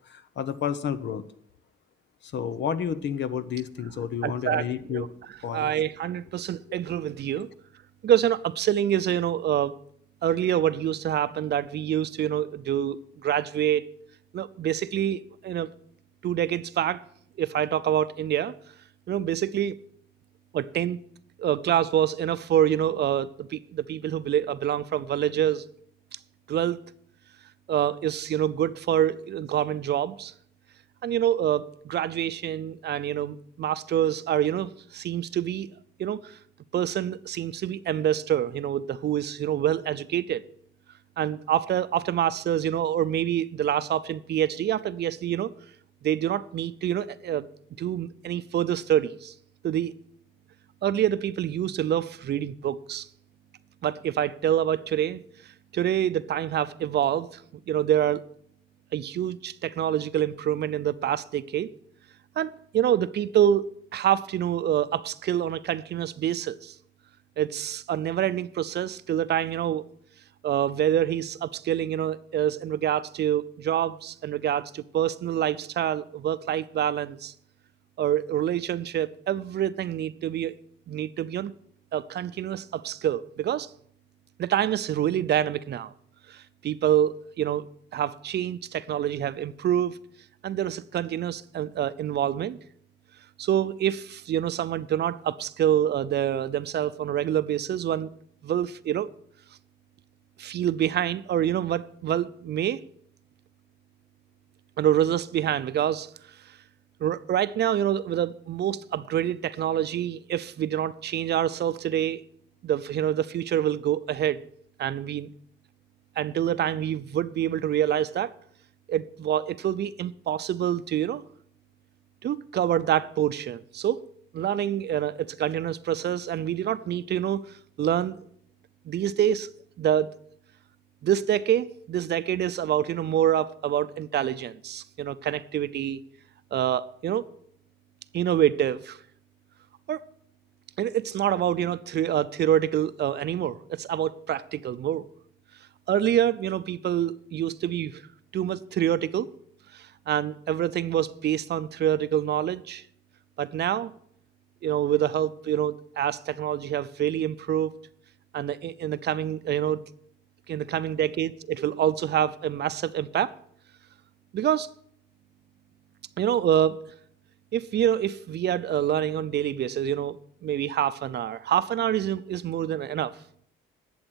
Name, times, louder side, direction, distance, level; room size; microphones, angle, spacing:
voice 1, 0.1-1.2 2.2-5.1 5.4-5.7, left 8 dB, 65° left, 0.9 m, -30 dB
voice 2, 4.2-5.1 5.5-7.5 8.0-9.8 10.2-13.9 14.3-15.7 16.2-17.0 17.4-18.5 19.1-19.8 20.5-21.0 21.4-25.7 26.5-26.8 27.7-30.3 31.0-35.7 36.0-36.4 36.7-40.4 41.2-45.5 46.0-47.5 47.8-49.3 49.6-49.9 50.8-53.1 53.8-55.2 55.7-57.4 57.7-58.3 58.9-61.7 62.4-63.7 63.9-66.7 67.4-69.8 70.4-77.3 78.0-80.6 80.9-81.5 81.9-83.7 84.4-85.9 86.3-90.0 90.4-92.6 93.4-98.1 98.4-99.1 100.4-102.8 104.8-106.1 107.0-112.2 112.6-114.4 114.8-115.3 116.2-118.3 118.9-121.2 122.2-124.0 124.3-127.4 127.8-128.2 128.9-129.5 129.8-130.2 131.0-136.0 136.5-137.3 138.1-139.0 139.9-140.0 140.8-145.1 145.9-148.0 148.3-149.3 149.7-152.8 153.4-153.9 154.6-157.8 158.3-159.9 160.5-163.3 164.3-164.7 166.2-166.8 167.5-173.2, right 10 dB, 55° right, 0.6 m, -26 dB
11.5 x 7.9 x 6.2 m
cardioid pair, 90°, 20 cm